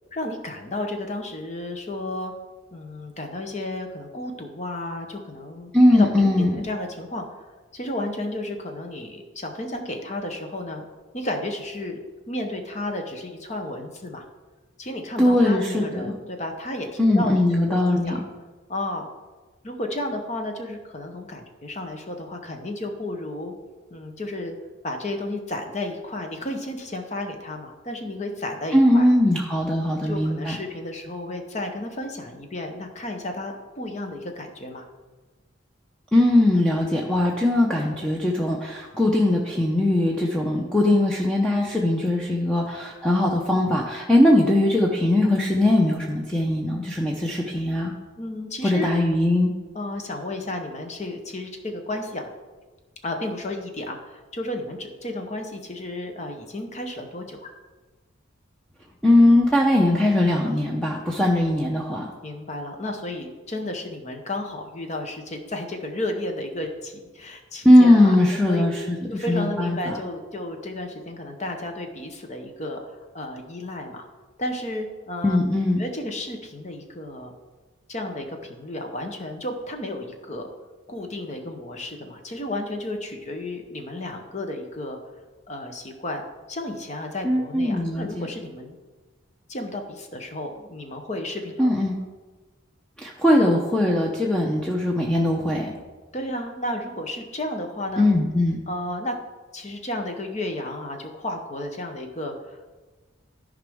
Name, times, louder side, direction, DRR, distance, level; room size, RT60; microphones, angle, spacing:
voice 1, 0.1-2.3 2.7-7.3 7.7-10.9 11.1-12.0 12.3-14.2 14.8-17.4 17.9-18.2 18.7-19.1 19.6-23.5 23.9-24.5 24.8-29.1 30.0-34.8 48.2-49.0 49.7-52.3 53.0-57.5 62.2-68.2 68.5-68.7 69.1-74.0 74.4-75.4 75.8-77.3 77.9-80.5 80.9-85.0 85.5-86.2 86.5-88.8 89.5-91.7 96.1-98.1 98.7-99.1 99.5-102.7, left 1 dB, 35° left, 4 dB, 0.9 m, -32 dB
voice 2, 5.7-6.6 15.2-16.1 17.0-18.2 28.7-30.6 36.1-47.9 48.6-49.5 59.0-62.1 67.6-70.0 75.2-75.8 87.2-88.3 91.6-91.9 93.0-95.7 98.0-98.6, left 1 dB, 5° left, -2 dB, 0.7 m, -20 dB
13.5 x 5.1 x 3.5 m, 1.3 s
head